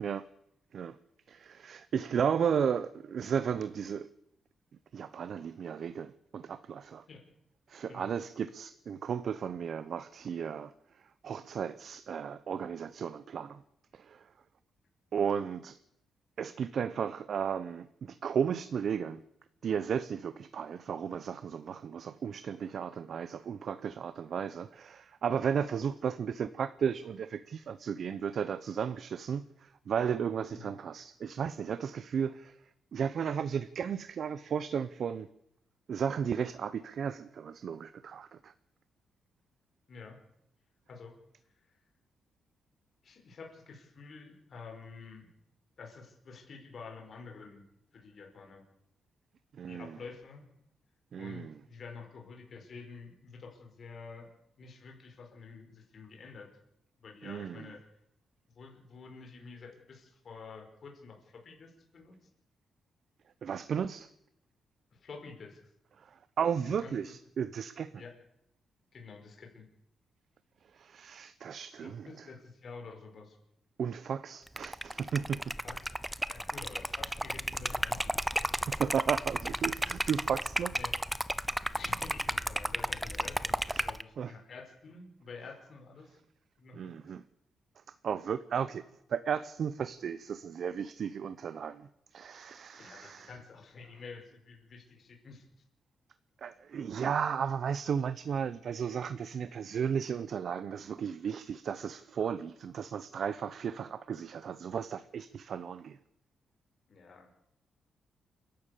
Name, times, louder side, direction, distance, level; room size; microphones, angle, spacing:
voice 1, 1.3-4.1 4.9-7.0 7.7-10.7 11.2-13.6 13.9-14.2 15.1-15.8 16.4-19.2 19.6-32.5 32.9-35.3 35.9-38.5 49.6-50.0 51.1-51.5 57.2-57.7 63.4-64.1 66.4-67.9 70.7-72.3 73.8-75.5 78.7-80.8 83.7-83.9 84.2-84.3 86.7-87.2 88.0-88.8 89.1-91.9 92.1-93.3 96.4-106.0, right 7 dB, 60° right, 0.8 m, -34 dB
voice 2, 43.0-45.3 45.8-47.6 47.9-48.6 49.7-50.4 51.2-54.3 54.6-56.5 57.0-57.8 58.6-62.2 64.9-65.6 66.6-67.1 68.0-68.2 68.9-69.6 71.8-73.4 75.6-78.2 80.8-81.0 81.7-86.2 86.6-86.9 92.7-95.4 106.9-107.3, left 4 dB, 50° left, 5.4 m, -49 dB
Liquid, 74.5-84.0, right 1 dB, 5° right, 0.8 m, -33 dB
28.5 x 11.5 x 8.5 m
cardioid pair, 120°, 0 cm